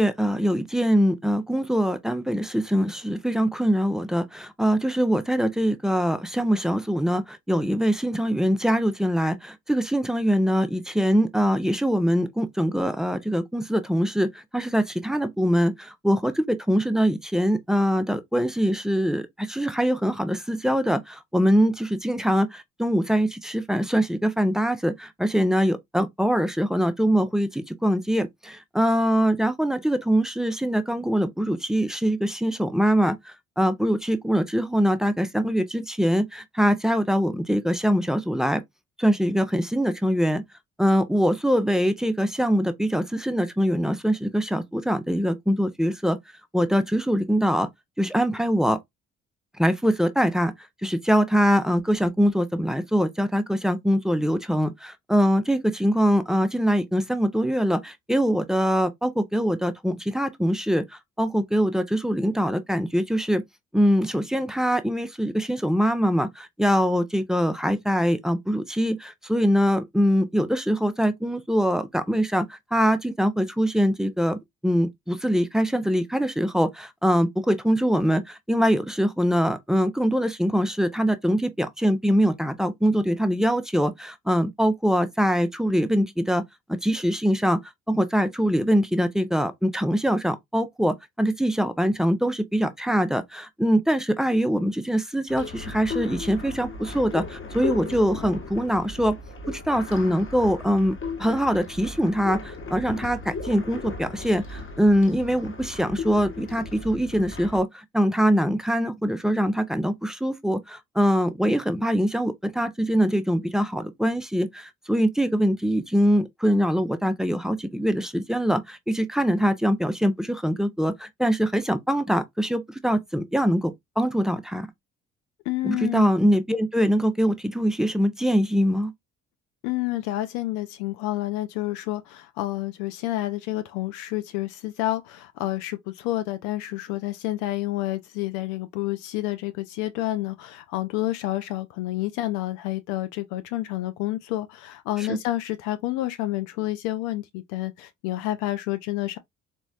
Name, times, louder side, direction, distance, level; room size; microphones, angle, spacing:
voice 1, 0.0-38.6 39.0-40.4 40.8-46.2 46.5-47.7 48.0-48.8 49.6-50.5 50.8-60.8 61.2-63.4 63.7-74.4 74.6-86.4 86.7-87.6 87.9-99.1 99.5-124.7 125.6-128.9 145.0-145.2, equal, ahead, 0.5 m, -23 dB
sound 1, 95.3-107.6, left 3 dB, 35° left, 1.2 m, -36 dB
voice 2, 125.5-126.1 129.6-149.2, left 16 dB, 55° left, 0.4 m, -29 dB
4.0 x 2.3 x 2.4 m
figure-of-eight pair, 45°, 34 cm